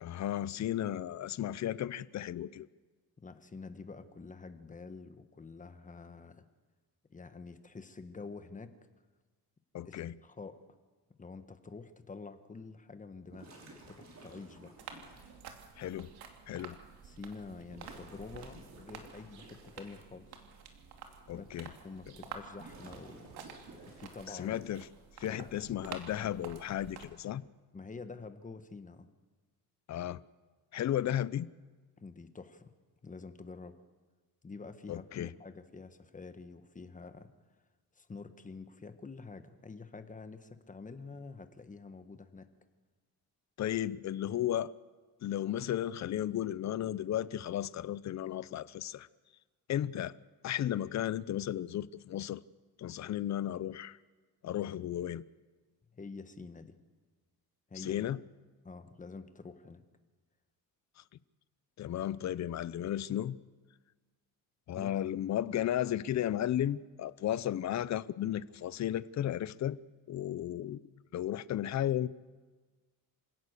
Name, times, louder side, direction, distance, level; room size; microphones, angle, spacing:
voice 1, 0.0-2.7 9.7-10.2 15.8-16.1 16.5-16.8 21.3-21.7 24.3-24.9 25.2-27.4 29.9-30.2 30.7-31.5 34.9-35.3 43.6-44.7 45.2-49.1 49.7-50.1 50.4-52.4 52.8-54.0 54.4-55.2 57.8-58.2 61.8-63.4 64.7-69.8 70.1-72.1, left 11 dB, 45° left, 0.7 m, -34 dB
voice 2, 3.2-6.4 7.1-8.7 9.8-10.5 11.2-13.5 13.9-14.7 17.0-20.3 21.3-23.3 23.9-24.6 25.3-25.5 25.8-26.3 27.7-29.1 32.0-32.7 33.0-33.8 34.4-37.3 38.0-42.5 55.9-56.8 57.7-58.1 58.6-59.8 64.7-65.0, left 4 dB, 20° left, 1.4 m, -47 dB
Scuba diver bubbles, 13.2-15.4 16.4-16.5 17.6-19.9 22.3-24.9, right 2 dB, 45° right, 5.6 m, -54 dB
sound 1, 14.8-27.1, right 7 dB, 85° right, 2.7 m, -50 dB
27.5 x 17.0 x 6.7 m
cardioid pair, 135°, 38 cm